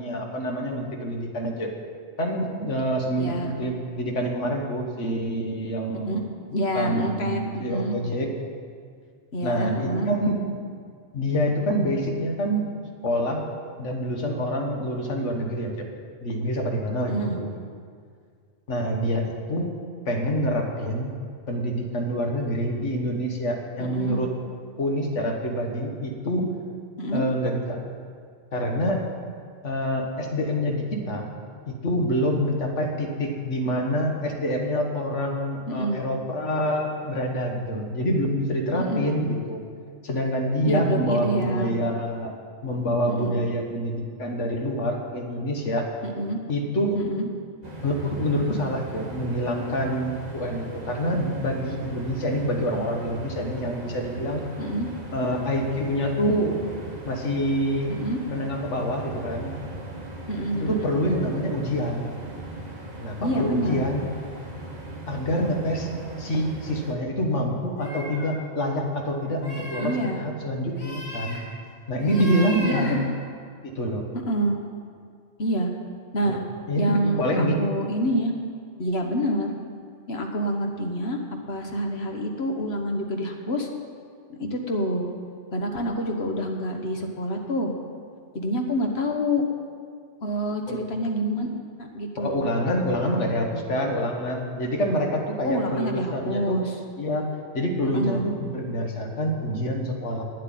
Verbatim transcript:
Ya, apa namanya, Menteri Pendidikan aja. Kan eh, seminggu Ya, Menteri Pendidikan yang kemarin tuh si yang mm, ya bukan Moped. C E O Mm, Gojek. Nah, ya, itu heeh. kan dia itu kan basicnya kan sekolah dan lulusan orang lulusan luar negeri aja di Inggris apa di mana gitu. Mm, Nah, dia itu pengen nerapin pendidikan luar negeri di Indonesia yang mm, menurutku ini secara pribadi itu eh, mm, nggak bisa karena eh, S D M-nya di kita itu belum mencapai titik di mana S D M-nya orang eh, mm, Eropa berada gitu loh. Jadi belum bisa diterapin mm. gitu. Sedangkan dia Ya belum membawa ini ya. budaya membawa Mm, budaya pendidikan dari luar ke Indonesia mm, itu mm, menurut menurutku salah itu menghilangkan U M itu karena bagi Indonesia ini bagi orang-orang Indonesia ini yang bisa dibilang mm, eh, I Q-nya tuh masih mm, menengah ke bawah gitu kan mm, itu tuh mm. perlu yang namanya ujian. Kenapa Iya perlu benar. ujian? Agar ngetes si siswanya itu mampu atau tidak, layak atau tidak untuk lolos ke Iya, tahap selanjutnya kan. Nah ini iya dihilangkan benar. itu loh. Heeh. Iya. Nah, Ya, ini yang bikin aku polemik. ini ya, iya benar. Yang aku nggak ngertinya apa sehari-hari itu ulangan juga dihapus. Nah, itu tuh. Karena kan aku juga udah nggak di sekolah tuh. Jadinya aku nggak tahu eh, ceritanya gimana gitu. Kalau ulangan, ulangan nggak dihapuskan, ulangan. Jadi kan mereka tuh Oh, kayak ulangan nggak kelulusannya tuh, dihapus. iya. Jadi kelulusan Heeh. tuh berdasarkan ujian sekolah.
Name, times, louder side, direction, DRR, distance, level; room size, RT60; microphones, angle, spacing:
voice 1, 0.0-1.7 2.2-6.2 6.7-8.3 9.4-10.4 11.1-12.7 13.0-13.4 13.8-15.7 16.2-17.5 18.7-19.7 20.1-21.2 21.5-24.3 24.8-26.5 27.1-27.8 28.5-29.0 29.6-31.3 31.7-39.6 40.0-42.3 42.6-45.9 46.5-47.1 47.8-54.4 55.1-56.6 57.0-57.9 58.3-59.5 60.5-62.2 63.0-64.0 65.1-65.9 66.2-71.4 71.9-73.0 73.6-74.0 76.3-76.4 76.7-77.6 90.7-90.8 92.2-96.7 97.0-100.2, equal, 75° left, 2 dB, 1.8 m, -26 dB
voice 2, 3.2-3.5 6.1-6.2 6.5-8.0 9.3-10.1 17.1-17.4 23.8-24.2 27.0-27.2 35.7-36.1 38.8-39.2 40.6-41.7 43.1-43.4 46.0-46.4 46.9-47.3 54.6-54.9 58.0-58.2 60.3-60.9 63.2-63.8 69.8-70.2 72.1-73.1 74.1-74.6 75.4-75.7 76.1-76.4 76.8-78.3 78.8-79.5 80.1-81.2 81.5-83.7 84.3-85.1 85.5-87.7 88.3-89.4 90.2-91.5 91.8-92.5 95.4-96.7 97.8-98.3, equal, 60° left, 3 dB, 1.5 m, -27 dB
sound 1, 47.6-66.9, right 2 dB, 35° right, 1.8 m, -38 dB
sound 2, 67.6-68.3 69.3-69.9 70.8-71.4 72.0-72.9, equal, 90° left, 3.2 m, -37 dB
9.5 x 7.8 x 9.3 m, 2.1 s
omnidirectional pair, 1.3 m